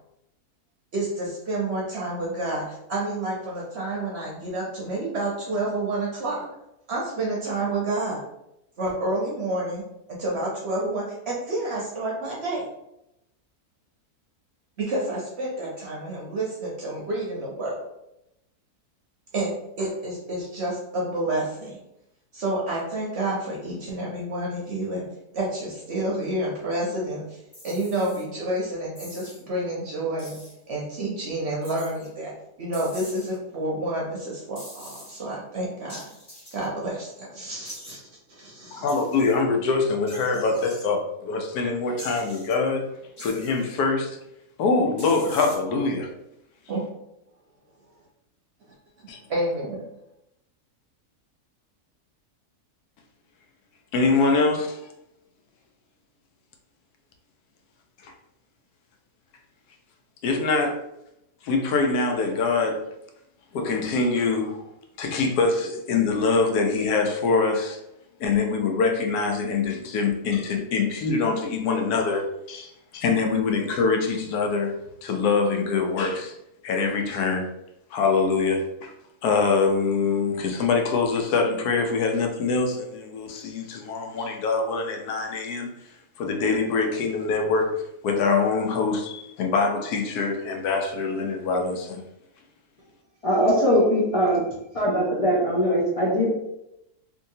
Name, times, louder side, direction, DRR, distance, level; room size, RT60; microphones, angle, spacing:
voice 1, 0.9-6.5 6.9-8.2 8.8-9.8 10.1-12.7 14.8-17.8 19.3-21.8 22.3-25.1 25.3-27.4 27.6-30.4 30.7-32.3 32.6-36.1 36.5-38.0 38.3-38.9 46.7-46.8 49.1-49.8, right 1 dB, 55° right, -4 dB, 0.8 m, -29 dB
sound 1, 27.5-28.2 29.0-29.4 30.2-30.6 31.6-32.1 32.7-33.4 34.6-35.2 35.9-36.6 37.6-38.0 38.9-39.4 40.1-40.9 42.0-42.5 43.2-43.7 45.0-45.6, equal, 20° left, 0.7 m, -43 dB
voice 2, 38.7-42.8 43.2-44.2 44.6-46.1 49.1-49.2 53.9-54.8 58.0-58.1 60.2-60.8 61.4-62.8 63.5-64.6 65.0-67.8 68.2-74.7 75.0-76.3 76.6-77.5 77.9-78.9 79.2-85.7 86.2-87.7 88.0-92.0, left 4 dB, 80° left, 3 dB, 1.1 m, -24 dB
voice 3, 93.2-94.4 94.7-96.3, equal, 45° left, -7 dB, 0.4 m, -21 dB
2.7 x 2.7 x 2.7 m, 0.83 s
omnidirectional pair, 1.6 m